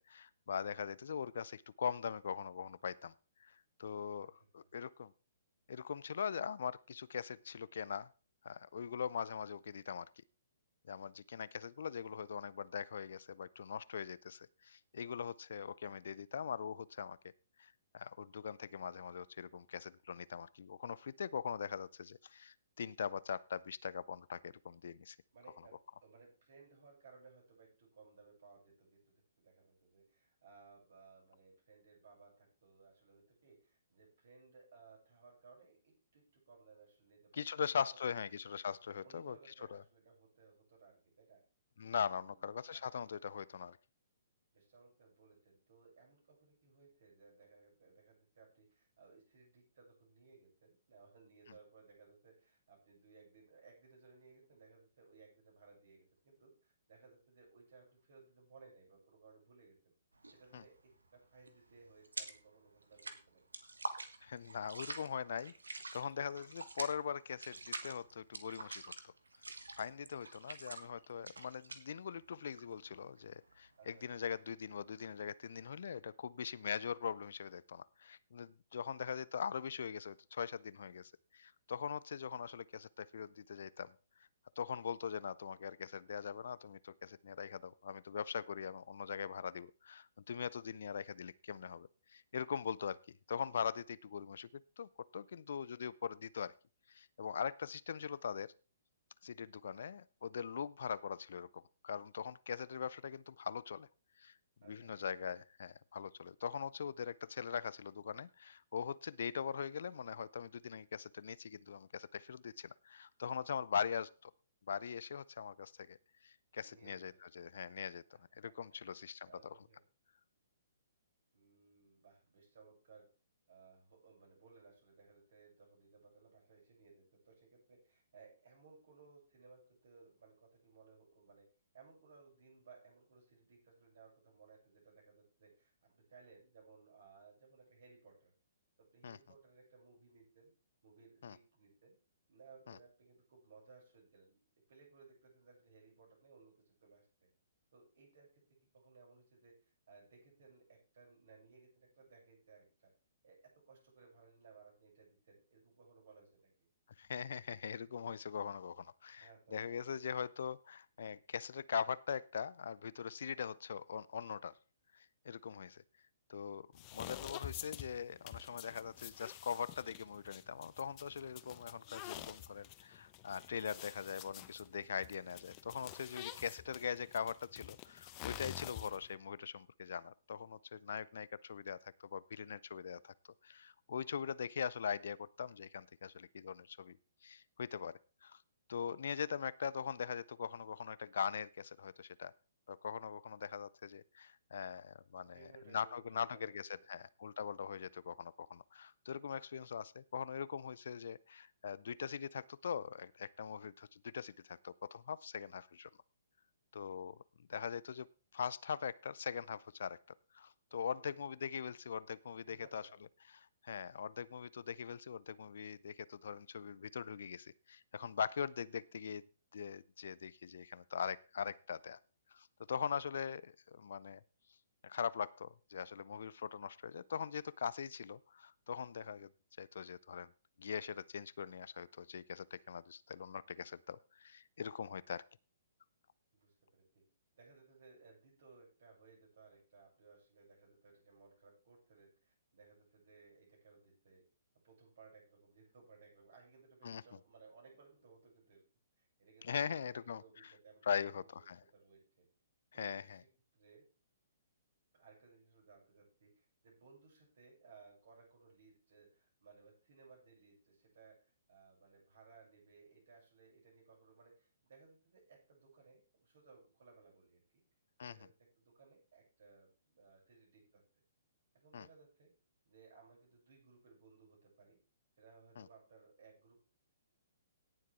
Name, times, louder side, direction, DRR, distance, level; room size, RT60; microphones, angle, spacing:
voice 1, 0.1-3.1 3.4-5.1 5.7-8.1 8.4-10.1 10.9-17.2 17.6-25.2 37.3-39.4 39.7-39.8 41.8-43.8 60.5-60.6 64.2-68.8 69.8-83.9 84.6-93.0 93.3-96.5 96.9-98.5 99.2-103.9 104.2-104.3 104.7-114.3 114.7-116.0 116.2-118.0 118.3-119.3 139.0-139.2 141.2-141.4 142.7-142.8 157.0-164.5 164.9-165.8 166.3-183.1 183.4-187.0 187.2-188.4 188.7-192.3 192.7-195.5 195.7-205.9 206.7-207.2 207.5-208.1 208.3-210.0 210.3-212.8 213.3-219.2 219.5-222.0 222.3-224.2 224.8-229.3 229.6-230.3 230.6-235.2 246.8-247.0 249.4-250.5 250.8-251.6 252.8-253.2 268.0-268.1 271.7-271.9 275.6-275.7, left 7 dB, 60° left, 21 dB, 0.4 m, -41 dB
voice 2, 25.3-29.0 29.4-38.0 39.0-41.4 42.1-42.8 44.5-59.9 60.3-63.4 73.8-74.2 104.6-105.1 116.6-117.4 118.7-119.8 121.3-123.1 123.5-131.5 131.7-138.3 138.8-140.5 140.8-142.0 142.3-144.4 144.7-147.1 147.7-149.6 149.9-152.9 153.2-156.7 159.1-159.8 176.2-176.4 195.2-197.0 210.7-211.5 212.5-213.0 236.3-237.0 237.3-244.2 244.6-248.6 249.0-251.4 251.7-252.3 252.7-253.2 253.5-253.9 254.9-267.4 268.0-270.8 271.5-272.3 272.7-274.8 275.2-276.7, right 4 dB, 60° right, -2 dB, 7.5 m, -62 dB
sound 1, 60.1-60.5 60.8-62.5 62.8-74.3, right 3 dB, 75° right, 1.5 m, -46 dB
sound 2, 166.7-179.2, left 16 dB, 30° left, 0.8 m, -49 dB
17.5 x 7.4 x 3.6 m, 0.34 s
figure-of-eight pair, 125°, 0 cm